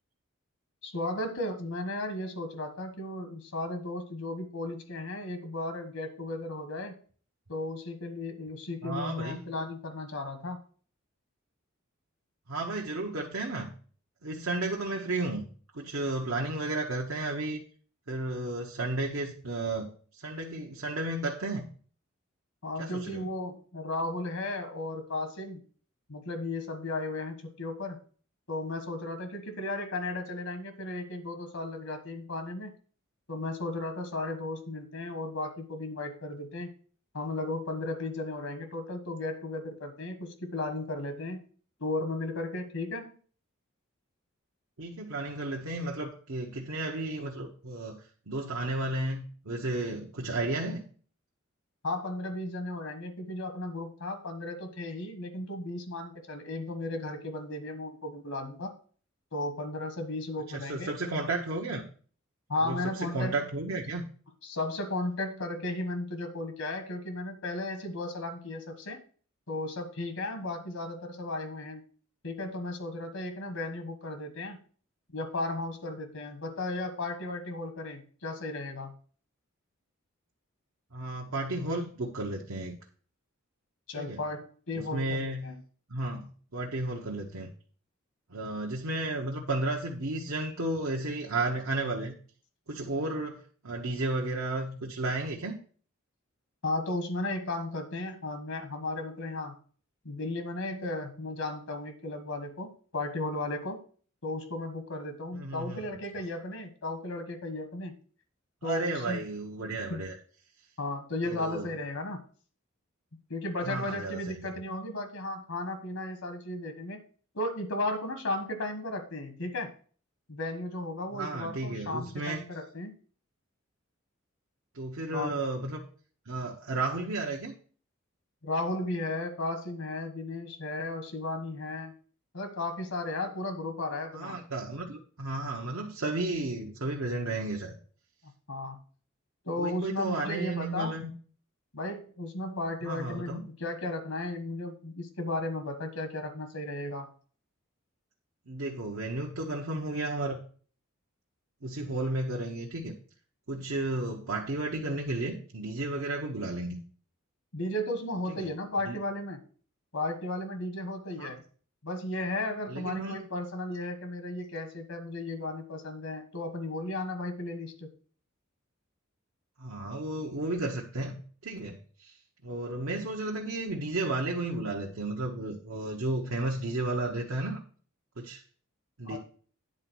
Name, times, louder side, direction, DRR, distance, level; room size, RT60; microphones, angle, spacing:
voice 1, 0.8-7.0 7.5-10.6 22.6-25.6 26.1-28.0 28.5-32.7 33.3-36.7 37.1-41.4 41.8-43.1 51.8-58.8 59.3-60.9 62.5-63.4 64.4-69.0 69.5-71.8 72.2-74.6 75.1-79.0 83.9-85.6 96.6-99.6 100.0-103.8 104.2-107.9 108.6-109.2 109.9-110.0 110.8-112.2 113.3-117.0 117.3-119.7 120.3-122.9 125.1-125.4 128.4-131.9 132.3-134.4 138.5-138.8 139.4-140.9 141.7-147.1 151.8-152.1 157.5-159.4 159.9-161.4 161.8-167.9 179.1-179.2, left 2 dB, 90° left, 7 dB, 1.4 m, -35 dB
voice 2, 8.8-9.4 12.5-13.7 14.2-15.5 15.7-17.6 18.1-21.7 22.8-23.2 44.8-48.0 48.3-50.8 60.5-61.8 62.6-64.0 80.9-82.8 83.9-84.2 84.7-85.5 85.9-87.5 88.3-92.1 92.7-95.6 105.3-105.9 108.6-110.2 111.2-111.7 113.6-114.4 121.1-122.4 124.7-125.8 126.3-127.5 134.1-137.8 139.6-141.1 142.8-143.4 148.5-150.4 151.6-152.9 153.5-156.8 158.3-158.5 158.9-159.0 161.2-161.3 162.7-163.2 169.6-171.1 171.4-172.2 172.4-177.6 178.2-178.4 179.0-179.2, right 2 dB, 90° right, -1 dB, 1.1 m, -33 dB
9.9 x 4.0 x 6.2 m, 0.43 s
head